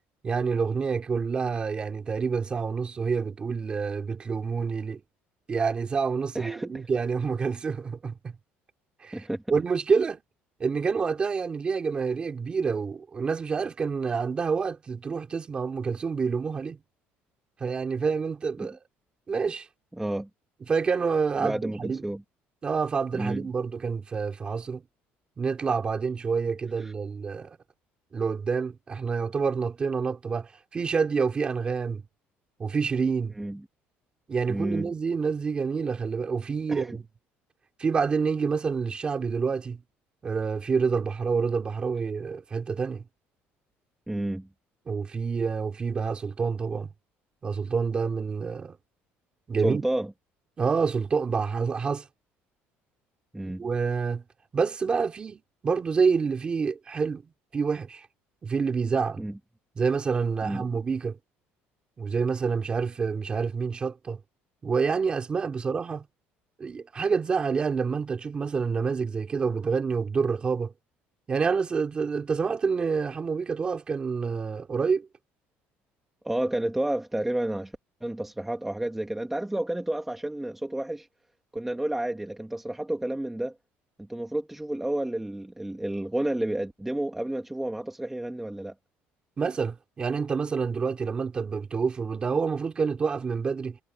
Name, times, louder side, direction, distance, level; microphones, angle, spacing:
voice 1, 0.2-5.0 5.5-8.3 9.0-10.2 10.6-16.8 17.6-18.8 19.3-19.7 20.7-22.0 22.6-24.8 25.4-27.6 28.1-32.0 32.6-33.4 34.3-37.0 37.8-39.8 40.2-43.0 44.9-46.9 47.4-48.8 49.5-49.8 50.6-52.1 53.6-54.2 54.5-58.1 58.4-59.2 59.8-61.2 62.0-64.2 64.6-66.1 66.6-70.7 71.3-75.1 89.4-93.8, right 5 dB, 25° right, 2.8 m, -27 dB
voice 2, 6.3-6.8 9.1-9.4 18.6-18.7 20.0-20.3 21.4-22.2 23.1-23.5 26.8-26.9 33.4-33.6 34.5-34.9 36.7-37.0 44.1-44.5 49.6-50.1 53.3-53.6 59.2-59.4 60.4-60.6 76.2-77.7 78.0-81.1 81.5-83.5 84.0-88.7, right 1 dB, 5° right, 1.5 m, -30 dB
cardioid pair, 165°, 4 cm